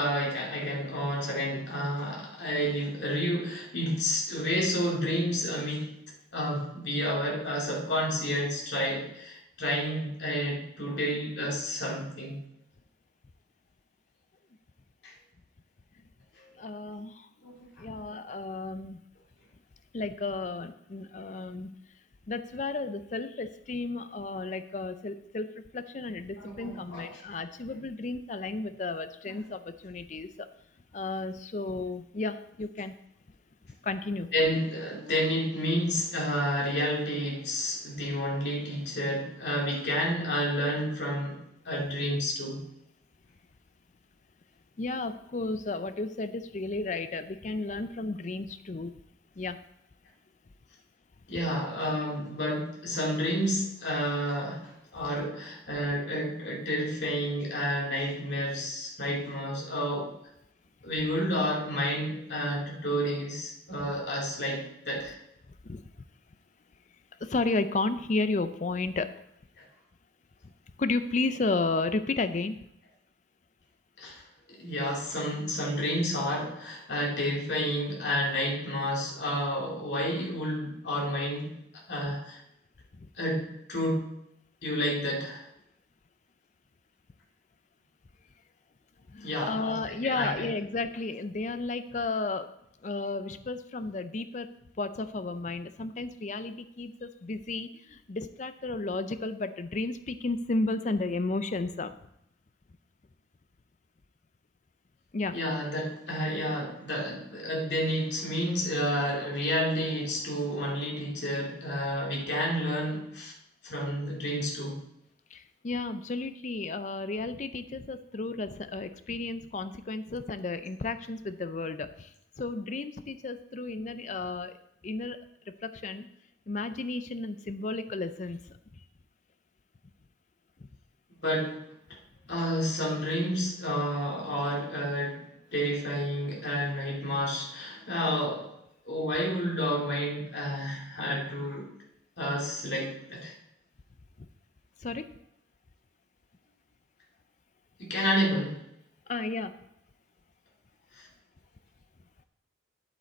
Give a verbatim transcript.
I can, I can once again uh, I review its way so dreams uh, myth uh, be our uh, subconscious try trying uh, to tell us something. Uh, yeah, um, like uh, n- um, that's where uh, the self-esteem, uh, like uh, self self-reflection and discipline combine. Uh, achievable dreams align with our strengths, opportunities. Uh, so yeah, you can continue. Then, uh, then it means uh, reality. It's the only teacher uh, we can uh, learn from uh, dreams too. Yeah, of course. Uh, what you said is really right. Uh, we can learn from dreams too. Yeah. Yeah, um, but some dreams uh, are uh, uh, terrifying uh, nightmares. Nightmares. Uh, we would our mind uh, tutorials uh, us like that. Sorry, I can't hear your point. Could you please uh, repeat again? Yeah, some some dreams are uh, terrifying uh, nightmares. Uh, why would our mind uh, uh, treat you like that? Yeah, Uh, I yeah, yeah, can. exactly. They are like uh, uh, whispers from the deeper parts of our mind. Sometimes reality keeps us busy, distracted, or logical, but dreams speak in symbols and emotions. Uh, yeah. Yeah, that uh, yeah, that uh, then it means uh, reality it's to only teacher. Uh, we can learn f- from the dreams too. Yeah, absolutely. Uh, reality teaches us through res- uh, experience, consequences, and uh, interactions with the world. So, dreams teach us through inner, uh, inner reflection, imagination, and symbolic lessons. But uh, some dreams uh, are uh, terrifying uh, nightmares. Uh, why would our mind uh, uh, to us like that? Sorry? You can audible. Ah, yeah.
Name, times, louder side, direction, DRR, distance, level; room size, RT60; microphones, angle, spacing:
voice 1, 0.0-6.0 6.3-12.4 15.0-15.1 17.4-18.0 26.4-27.2 29.3-29.4 34.3-42.7 47.7-47.8 51.3-60.1 60.8-65.2 69.6-69.7 74.0-74.2 74.5-81.5 81.9-82.4 83.2-84.1 84.6-85.4 89.2-90.5 105.3-113.3 113.6-114.8 131.2-131.6 132.3-135.3 135.5-138.5 138.8-141.7 142.2-143.3 147.8-148.6 150.9-151.1, equal, 65° left, -3 dB, 2.7 m, -30 dB
voice 2, 16.6-17.3 17.8-19.0 19.9-21.7 22.3-30.5 30.9-33.0 33.8-34.3 44.8-48.9 49.4-49.6 65.6-65.8 67.2-69.1 70.4-70.5 70.8-72.6 82.9-83.1 89.1-92.5 92.8-94.5 94.8-101.9 105.1-105.3 115.3-124.6 124.8-125.2 125.5-126.1 126.5-128.5 144.8-145.1 149.1-149.5, left 3 dB, 40° left, 11 dB, 0.5 m, -33 dB
9.0 x 7.7 x 4.1 m, 0.78 s
head